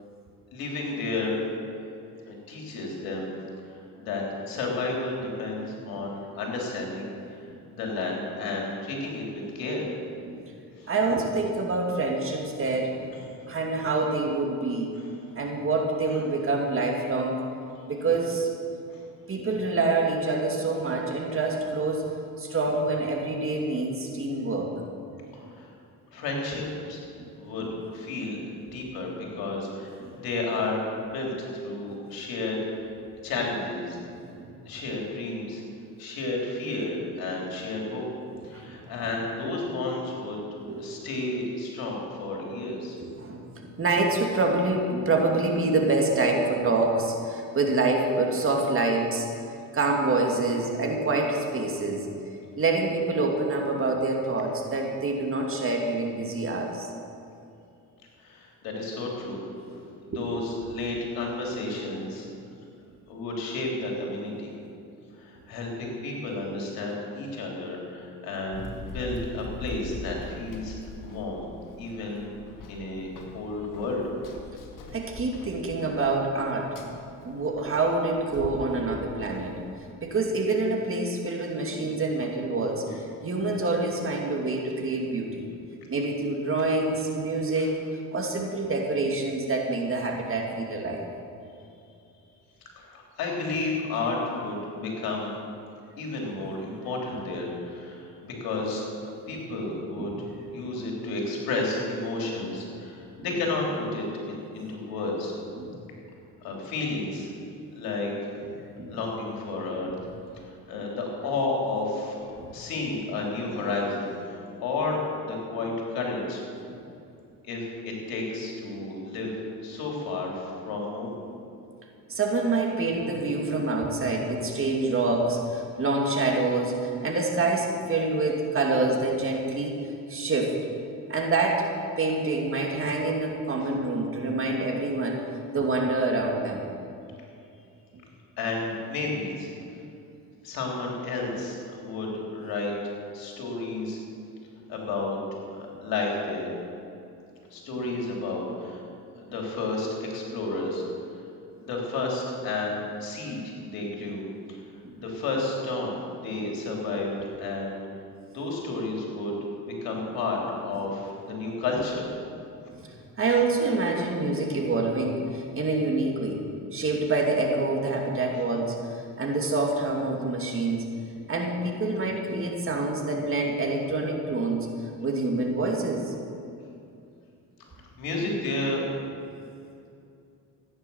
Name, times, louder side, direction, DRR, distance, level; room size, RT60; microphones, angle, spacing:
voice 1, 0.5-1.4 2.3-3.4 3.7-9.9 10.8-10.9 13.1-13.2 18.9-19.0 25.3-25.7 26.1-27.0 27.4-28.4 28.7-32.9 33.2-34.0 34.7-35.6 36.0-38.1 38.4-40.4 40.7-43.0 58.2-59.4 60.0-62.3 63.1-64.5 65.2-68.7 68.9-70.8 71.0-71.5 71.8-72.3 72.7-74.0 87.6-87.7 92.8-95.3 96.0-98.9 99.3-100.3 100.5-105.3 106.4-107.3 107.8-108.4 108.9-109.9 110.3-112.2 112.5-116.4 117.4-121.2 138.4-139.5 140.4-144.0 144.7-145.2 145.8-146.5 147.5-148.8 149.2-150.8 151.6-154.2 154.5-154.6 154.9-157.8 158.3-160.4 160.6-162.2 178.0-178.9, left 3 dB, 85° left, -1 dB, 3.6 m, -32 dB
voice 2, 10.9-14.9 15.4-17.4 17.9-18.5 19.3-22.1 22.4-24.7 27.2-27.3 27.6-27.7 30.0-30.1 34.1-34.5 38.5-38.8 40.6-40.8 43.0-49.3 49.7-52.1 52.6-56.9 59.8-60.2 74.9-76.9 77.2-79.5 80.0-85.5 85.9-87.8 88.1-91.1 100.0-100.2 105.6-105.7 108.8-109.0 112.4-112.5 116.7-116.8 122.1-129.8 130.1-130.6 131.1-131.7 132.0-135.2 135.5-136.6 154.8-154.9 162.7-162.8 163.2-166.4 166.7-170.9 171.3-174.7 175.0-176.1, right 3 dB, 40° right, 1 dB, 2.5 m, -26 dB
Run, 68.5-79.9, left 2 dB, 65° left, 2.0 m, -42 dB
15.0 x 9.7 x 7.2 m, 2.6 s
cardioid pair, 95°, 35 cm